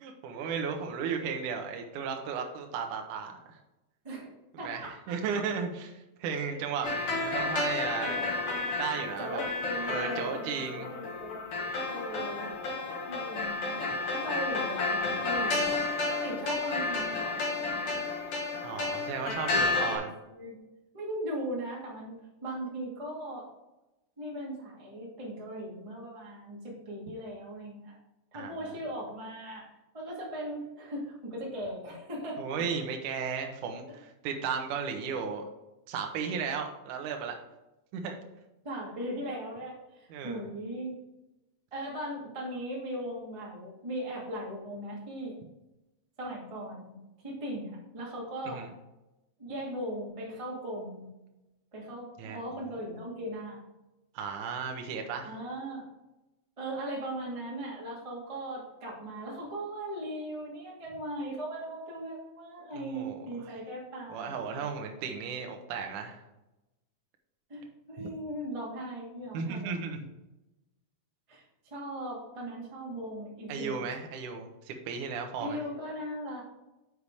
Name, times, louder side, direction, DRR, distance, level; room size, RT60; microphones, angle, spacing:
voice 1, 0.0-3.6 4.6-8.3 8.8-9.4 9.9-10.9 18.6-20.1 28.3-28.7 32.4-35.4 35.9-37.4 37.9-38.2 40.1-40.4 48.5-48.7 52.2-52.7 54.1-55.3 62.7-63.2 64.1-66.2 68.0-68.1 69.3-70.1 73.5-75.6, right 6 dB, 85° right, 3 dB, 1.7 m, -35 dB
voice 2, 4.0-5.2 6.5-6.6 8.1-8.2 9.1-11.4 11.9-12.5 13.1-17.9 20.3-20.6 20.9-23.5 24.2-28.0 28.3-32.4 38.6-40.9 41.7-45.4 46.2-47.0 47.2-48.7 49.4-51.1 51.7-53.6 55.2-55.9 56.6-64.5 67.5-69.8 71.3-73.8 75.4-76.4, right 1 dB, 40° right, -4 dB, 0.4 m, -38 dB
sound 1, 6.8-20.0, left 3 dB, 85° left, 1.3 m, -31 dB
6.8 x 5.6 x 4.7 m, 0.98 s
omnidirectional pair, 5.1 m